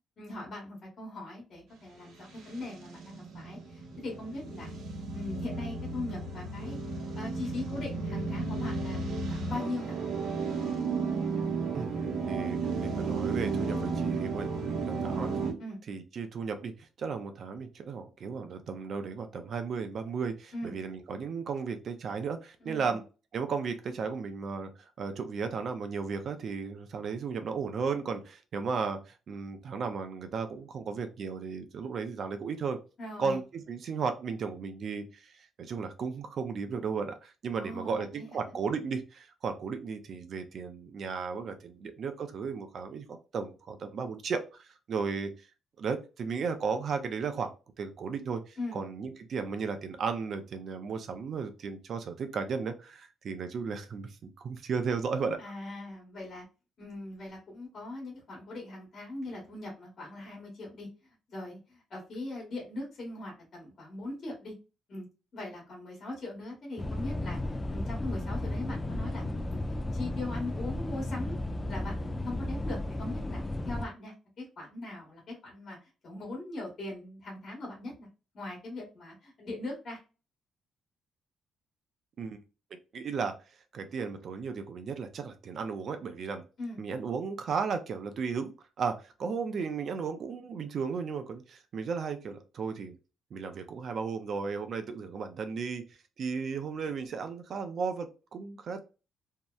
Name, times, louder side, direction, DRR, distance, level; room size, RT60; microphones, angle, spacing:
voice 1, 0.2-4.7 5.1-6.8 7.2-9.0 9.3-9.9 15.6-15.8 20.5-20.7 22.6-23.0 33.0-33.4 37.5-38.6 48.6-48.8 55.4-56.4 56.8-60.9 61.3-64.5 64.9-65.1 65.3-71.4 71.7-78.1 78.3-80.0 86.6-86.8, left 2 dB, 55° left, -1 dB, 1.2 m, -40 dB
sound 1, 2.2-15.5, right 4 dB, 85° right, 0.8 m, -33 dB
voice 2, 12.3-15.3 15.9-23.0 23.3-24.7 25.0-32.8 33.2-45.3 45.8-55.5 82.2-82.4 82.9-83.3 83.7-86.4 86.8-88.5 88.8-92.9 93.3-95.8 96.2-98.8, right 5 dB, 60° right, 8 dB, 0.4 m, -35 dB
sound 2, 66.8-73.9, left 1 dB, 25° left, 0.3 m, -34 dB
2.7 x 2.0 x 2.3 m, 0.32 s
cardioid pair, 90°, 0 cm